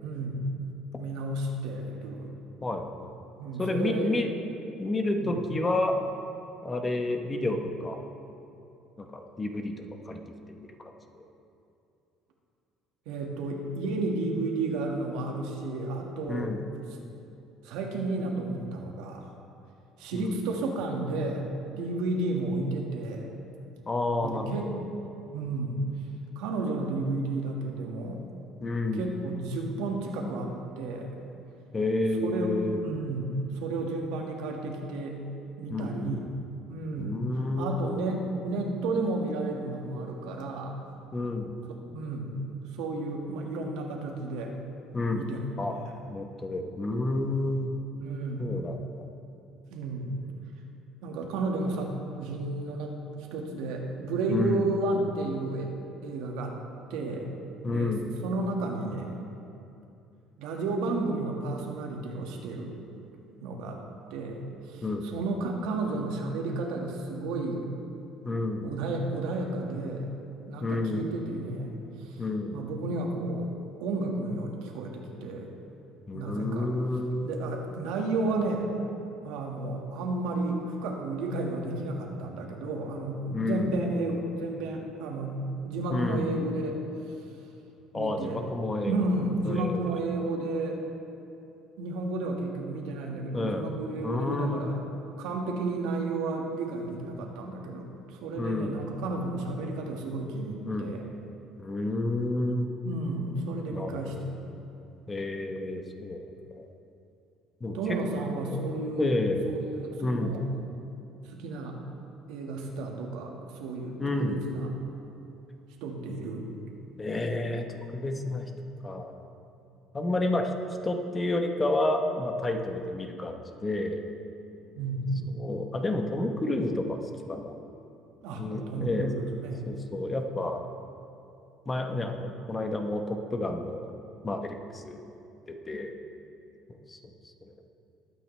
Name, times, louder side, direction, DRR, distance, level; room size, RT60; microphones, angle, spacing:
voice 1, 0.0-0.6 1.0-2.3 3.4-4.3 5.2-5.4 13.0-16.5 17.6-19.3 20.0-21.5 21.8-23.3 24.2-24.7 25.3-25.8 26.3-28.2 28.9-31.1 32.2-32.5 32.8-35.2 35.6-36.2 36.7-37.2 37.6-40.8 41.9-44.5 45.1-45.9 48.0-48.6 49.7-50.2 51.0-55.7 56.0-56.6 56.9-57.3 57.6-59.3 60.4-63.1 63.4-63.8 64.1-67.6 68.6-70.1 70.5-72.2 72.5-73.5 73.8-75.5 76.1-76.7 77.2-78.7 79.2-86.8 87.0-87.2 87.9-88.4 88.8-90.8 91.8-94.8 95.2-101.0 102.8-104.3 107.7-109.1 109.4-110.4 111.2-111.8 112.3-114.7 115.8-116.5 124.7-125.4 128.2-129.6, right 2 dB, 90° right, 1 dB, 1.7 m, -32 dB
voice 2, 2.6-3.1 3.6-4.3 4.8-6.0 6.6-8.0 9.0-10.2 10.5-11.3 16.3-16.6 20.1-20.3 23.9-24.8 28.6-29.1 31.7-32.8 35.7-36.3 37.0-38.0 41.1-41.5 44.9-45.2 45.6-45.8 46.1-47.7 48.4-49.1 54.3-54.6 57.6-58.0 64.8-65.2 68.2-68.7 70.6-71.1 72.2-72.6 76.1-77.3 83.3-83.8 85.9-86.3 87.9-90.0 93.3-93.7 94.0-94.7 98.4-98.8 100.6-100.9 101.6-102.7 103.7-104.2 105.1-106.2 106.5-106.7 107.6-107.8 108.5-108.6 109.0-109.5 110.0-110.3 114.0-114.4 117.0-118.5 118.8-119.2 119.9-124.1 125.4-127.0 127.3-127.6 128.3-129.1 129.7-130.7 131.7-133.9 134.2-135.0 135.5-135.9 136.9-137.6, left 2 dB, 15° left, 4 dB, 0.9 m, -30 dB
20.0 x 9.1 x 3.3 m, 2.7 s
cardioid pair, 150°, 0 cm